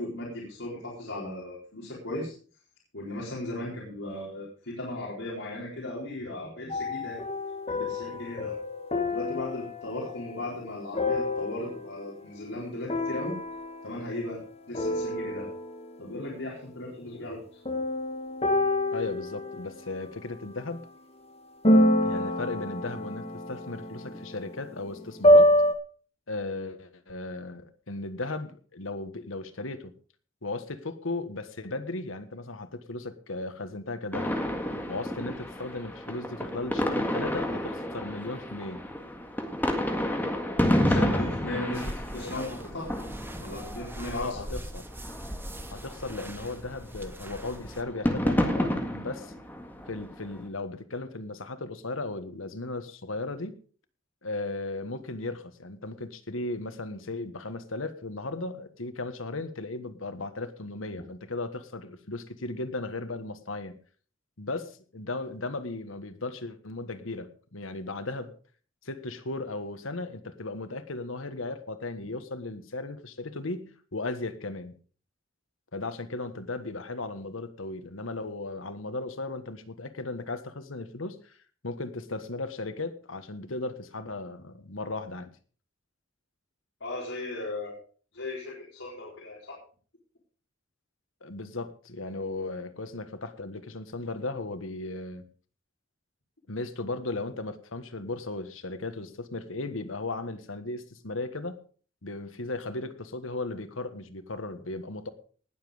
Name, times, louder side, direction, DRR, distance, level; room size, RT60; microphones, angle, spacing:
voice 1, 0.0-2.3 2.9-7.2 7.7-8.5 9.1-13.3 13.8-14.4 14.7-15.5 16.0-17.4 40.7-42.9 43.4-44.4 60.9-61.0 86.8-87.8 88.1-89.6, left 1 dB, 70° left, -5 dB, 4.2 m, -37 dB
sound 1, 6.7-12.2 12.9-14.5 14.7-16.0 17.6-20.7 21.6-25.7, left 1 dB, 30° left, 1.8 m, -27 dB
voice 2, 18.9-20.8 22.0-25.5 26.3-29.9 30.4-34.3 34.9-38.9 40.8-41.3 41.6-41.7 42.1-42.5 44.1-44.8 45.7-49.3 49.9-53.6 54.2-63.8 64.4-68.3 68.8-74.7 75.7-81.4 81.6-85.3 91.2-95.3 96.5-101.6 102.0-105.1, left 2 dB, 90° left, 10 dB, 1.5 m, -36 dB
sound 2, 34.1-44.5 44.9-47.0 47.2-50.4, equal, 10° left, 1.9 m, -30 dB
sound 3, 41.7-47.8, right 1 dB, 10° right, 1.1 m, -41 dB
19.0 x 7.5 x 5.0 m, 0.42 s
head